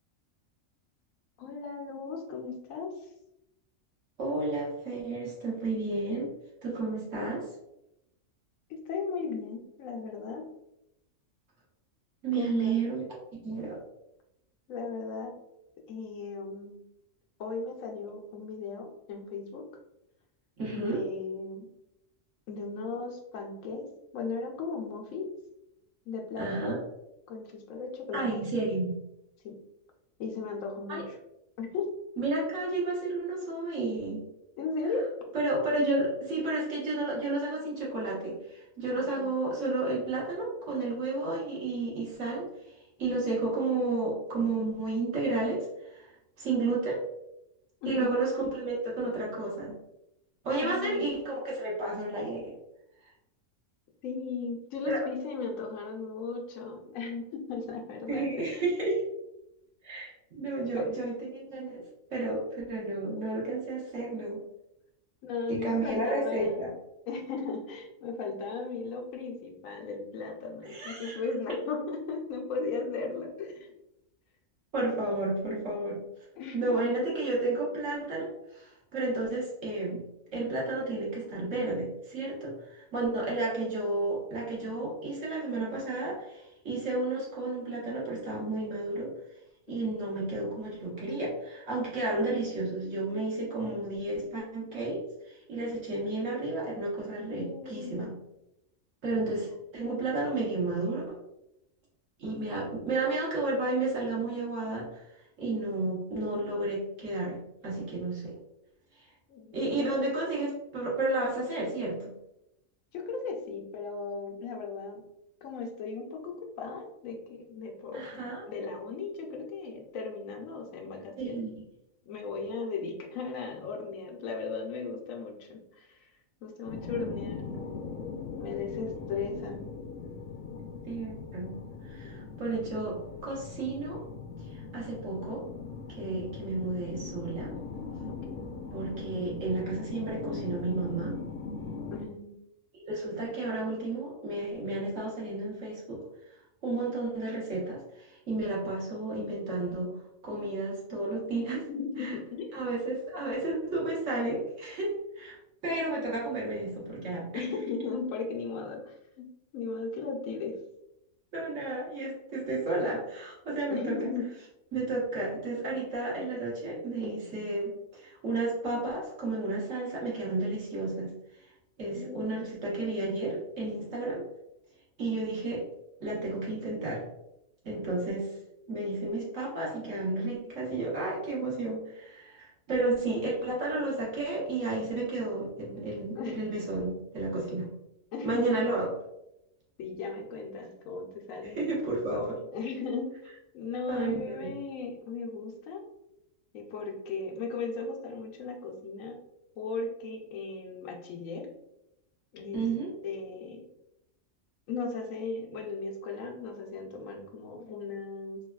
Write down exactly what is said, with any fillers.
Hola Luz, ¿cómo estás? Hola, Fer, estoy muy bien. ¿Tú cómo estás? Estoy muy bien, la verdad. Me alegro, me alegro. La verdad, em, hoy me salió un video en Facebook Ujú. de, de unos panqués. Bueno, eran como muffins de plátano Ajá. con chispas de Ay, chocolate. ¿en serio? Sí, y se me antojó Ay, mucho. mira acá, yo iba a hacer unos hoy. ¿En serio? Pero, pero yo, sí, pero es que yo no, yo los hago sin chocolate. Yo los Ok. hago solo el plátano con el huevo y, y- y sal y los dejo como, como muy integrales, sin gluten, y luego Ujú. los complemento con otra cosa. Hoy iba a hacer Ay, y como que se me pasó la idea. sí, yo Pero, los vi y se me antojaron mucho, la verdad. no, yo, yo hoy tenía ganas, pero, pero no, no alcancé a hacerlo. No, a Y mí me cambié la faltaba, receta. me faltaba a mí lo principal, el plátano, entonces pues no, no podía hacerlo. Por favor, por favor. No, imagínate que yo tengo plátano, pero entonces eh, el plátano tiene que estar verde, ¿cierto? Bueno, la que yo, la que yo hice la semana pasada, hice unos con un plátano, pero estaba muy maduro y no me quedó como yo quería, aunque quedaron deliciosos. Yo me hice como diez pancakes y les eché miel arriba, era una cosa Mm, riquísima. Pero entonces tengo plátano medio maduro y me da, me da miedo que vuelva y me salga muy aguada y no, no logre quedar, así que no sé. ¿Y, y mm. dónde consigues? Pero, pero la vas a hacer, ¿cierto? Yo creo que sí, pero la verdad, como estoy un poco ocupada de que de por Ajá. de la uni, yo creo que terminando, o sea, en vacaciones, Sí. me voy a dedicar a hornear. La verdad me gusta mucho, me gusta mucho hornear, me desestresa. Cierto. Bueno, yo cocino hace poco que, que me mudé sola, Ok. porque en la casa siempre cocinó mi mamá. Y resulta que ahora último me, me han estado saliendo en Facebook un montón de recetas y me la paso inventando comidas todos los días. A veces, a veces no me salen, pero me toca comerme eso porque ah, Porque ni modo, ni modo que lo tires. no, nada, y es- estoy sola. O sea, me toca, me toca. Entonces, ahorita en la noche me hice unas papas como en una salsa, me quedaron deliciosas. Es una Mm, receta que vi ayer en Instagram y yo dije, la tengo que intentar. Entonces me hice mis papas y quedaron ricas y yo, ¡ay, qué emoción! Pero sí, el plátano lo saqué y ahí se me quedó en, en- en el mesón de la cocina. Mañana lo hago, sí, ya me cuentas cómo te sale. por favor. No, a Ay, mí no. me, me gusta y porque me comenzó a gustar mucho la cocina porque en bachiller, Ujú. este, nos hacen, bueno, en mi escuela nos hacían tomar como unas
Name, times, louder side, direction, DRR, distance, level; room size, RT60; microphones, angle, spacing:
voice 1, 1.4-2.9 8.7-10.5 12.3-12.8 14.7-15.3 15.9-16.8 17.4-19.6 20.7-21.7 22.5-23.9 24.1-25.3 26.1-26.7 27.3-28.3 29.4-29.6 30.2-31.0 31.6-31.9 34.6-35.1 39.2-39.3 47.8-48.1 50.6-51.1 54.0-58.6 60.7-61.2 65.2-66.7 67.1-73.8 76.4-77.1 89.7-90.0 97.3-98.2 109.3-109.6 112.9-115.0 115.4-121.5 122.1-126.1 126.4-127.4 128.4-129.6 132.0-132.1 138.3-138.5 141.9-142.3 151.7-152.5 157.3-159.3 159.5-160.6 163.7-164.3 171.9-172.3 182.7-183.3 186.2-186.3 188.1-188.6 189.8-191.6 192.5-193.1 193.5-195.8 196.5-199.2 199.6-201.5 202.3-202.6 203.0-203.6 204.7-208.4, left 4 dB, 85° left, 2 dB, 1.0 m, -36 dB
voice 2, 4.2-6.3 6.6-7.5 12.2-13.8 20.6-21.0 26.4-26.8 28.1-28.9 30.9-31.0 32.2-34.2 35.3-42.5 43.0-46.1 46.4-47.0 47.8-49.8 50.4-52.6 54.8-55.1 58.1-59.0 59.8-61.8 62.1-64.4 65.5-66.7 70.6-71.2 74.7-76.0 76.5-80.0 80.3-89.1 89.7-98.1 99.0-101.2 102.2-105.0 105.4-107.4 107.6-108.3 109.0-109.1 109.5-112.1 117.9-118.5 121.2-121.5 127.5-127.6 130.8-131.5 131.8-134.0 134.5-135.4 135.9-137.5 138.7-141.1 142.8-146.0 146.6-149.9 150.2-151.6 152.0-152.2 152.5-155.4 155.6-157.5 161.3-164.0 164.7-171.1 171.8-174.2 175.0-175.7 176.0-177.0 177.6-178.3 178.7-187.7 188.2-188.9 191.4-192.4 193.9-194.5 202.5-202.9, right 2 dB, 70° right, -5 dB, 1.4 m, -32 dB
sound 1, 126.6-142.1, left 5 dB, 65° left, 0.7 m, -40 dB
3.3 x 2.2 x 2.3 m, 0.84 s
omnidirectional pair, 1.3 m